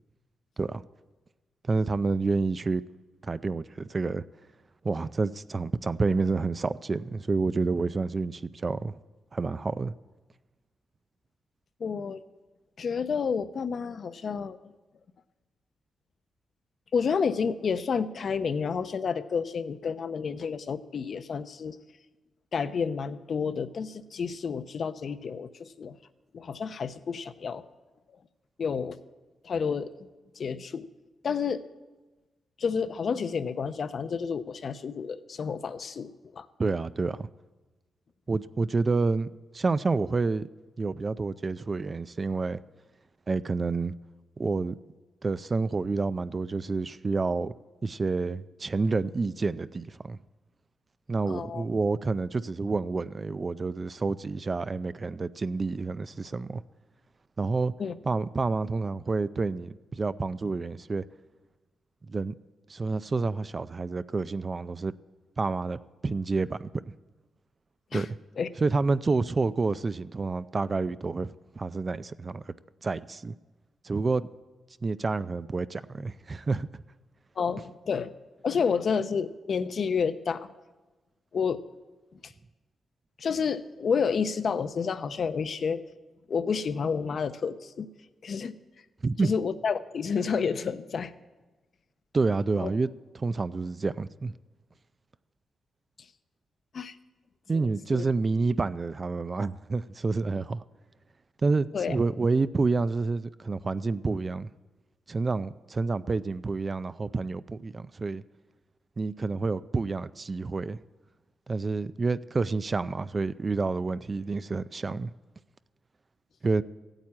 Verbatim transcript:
对啊。但是他们愿意去改变，我觉得这个，哇，在长长辈里面真的很少见，所以我觉得我也算是运气比较还蛮好的。我觉得我爸妈好像，我觉得他们已经也算开明，然后现在的个性跟他们年轻的时候比，也算是改变蛮多的。但是即使我知道这一点，我就是我，我好像还是不想要有太多的接触。但是就是好像其实也没关系啊，反正这就是我现在舒服的生活方式嘛。对啊，对啊，我我觉得像像我会有比较多接触的原因，是因为，哎，可能我的生活遇到蛮多就是需要一些前人意见的地方。那我、oh. 我可能就只是问问而已，我就是收集一下，哎，每个人的经历可能是什么。然后爸爸妈通常会对你比较有帮助的原因，是因为人说说实话，小孩子的个性通常都是爸妈的拼接版本，对，所以他们做错过的事情，通常大概率都会发生在你身上的再一次，只不过你的家人可能不会讲而已。哦，对，而且我真的是年纪越大，我就是我有意识到我身上好像有一些我不喜欢我妈的特质，可是就是我在我自己身上也存在。对啊，对啊，因为通常就是这样子。哎，因为你就是迷你版的他们嘛，说实在话。但是唯唯一不一样就是可能环境不一样，成长成长背景不一样，然后朋友不一样，所以你可能会有不一样的机会。但是因为个性像嘛，所以遇到的问题一定是很像。因为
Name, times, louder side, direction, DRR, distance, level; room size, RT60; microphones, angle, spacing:
voice 1, 1.6-2.8 3.2-4.2 4.8-9.0 9.3-9.9 36.6-37.3 38.3-40.5 40.8-42.6 43.3-43.9 44.4-44.8 45.2-47.5 47.8-50.2 51.1-56.6 57.4-57.7 58.1-61.0 62.1-62.3 62.7-64.9 65.4-66.9 67.9-68.1 68.6-72.5 72.8-73.3 73.8-74.3 74.8-76.8 89.0-89.3 92.1-92.9 93.2-94.3 97.5-100.6 101.4-104.5 105.1-108.2 109.0-110.8 111.5-115.1 116.4-116.6, right 3 dB, 30° right, 15 dB, 0.4 m, -29 dB
voice 2, 11.8-12.2 12.8-14.6 16.9-21.8 22.5-26.0 26.3-27.6 28.6-29.0 29.4-30.1 30.3-30.8 31.2-31.6 32.6-36.5 51.3-51.6 57.8-57.9 67.9-68.1 68.4-68.5 77.4-78.1 78.4-80.5 81.3-81.6 83.2-85.9 86.3-87.9 88.2-88.5 89.2-91.1 92.6-92.7 96.7-97.0 97.5-98.0 101.7-102.0, left 6 dB, 50° left, 12 dB, 0.6 m, -30 dB
15.0 x 9.0 x 8.4 m, 1.2 s
wide cardioid pair, 130°, 0 cm